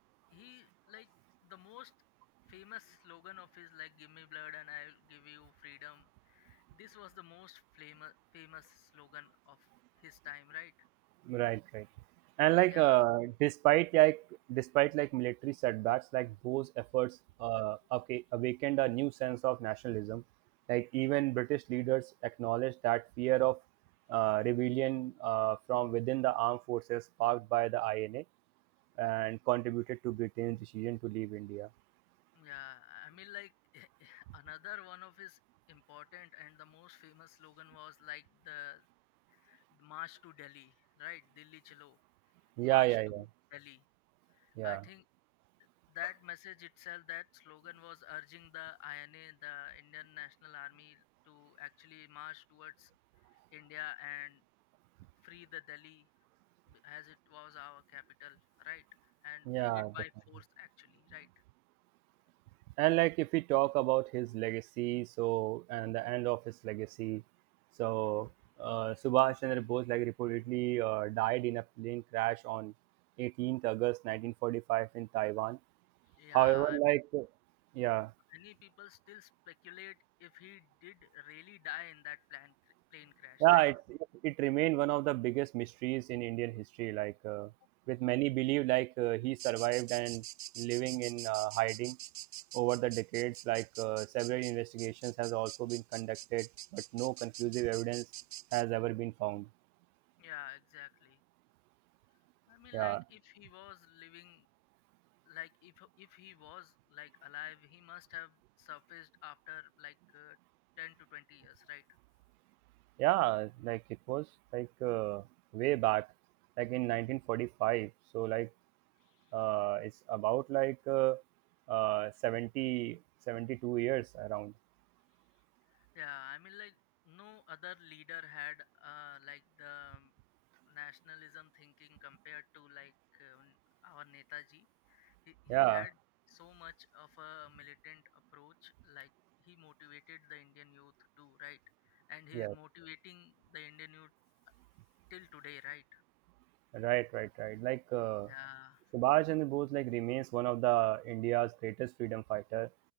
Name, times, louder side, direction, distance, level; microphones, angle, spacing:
voice 1, 0.3-1.1 1.4-1.9 2.5-9.6 10.0-10.7 12.7-13.0 32.3-35.4 35.7-38.8 39.3-42.0 42.6-43.2 43.5-43.8 44.4-45.0 45.9-52.9 53.5-54.4 55.2-56.1 56.7-58.8 59.2-61.3 76.2-77.0 78.3-82.5 82.9-83.6 100.2-101.2 102.5-104.5 105.3-110.4 110.8-111.8 125.9-126.8 127.1-130.1 130.7-133.5 133.8-135.9 136.3-139.1 139.4-141.6 141.9-144.1 145.1-146.0 148.3-148.8, left 17 dB, 45° left, 2.3 m, -49 dB
voice 2, 11.2-11.9 12.4-20.2 20.7-23.6 24.1-28.2 29.0-31.7 42.6-43.2 44.6-44.8 59.5-59.9 62.8-67.2 67.8-68.3 68.6-72.7 73.2-75.6 76.3-77.3 77.7-78.1 83.4-84.0 84.2-87.5 87.9-90.2 90.6-92.0 92.5-98.1 98.5-99.5 102.7-103.0 113.0-113.8 114.1-114.3 114.5-115.2 115.5-116.1 116.6-118.5 119.3-121.2 121.7-123.0 123.3-124.5 135.5-135.8 142.3-142.5 146.7-148.3 148.9-152.7, right 20 dB, 85° right, 1.1 m, -32 dB
sound 1, 89.4-98.6, right 16 dB, 40° right, 1.3 m, -46 dB
supercardioid pair, 125°, 43 cm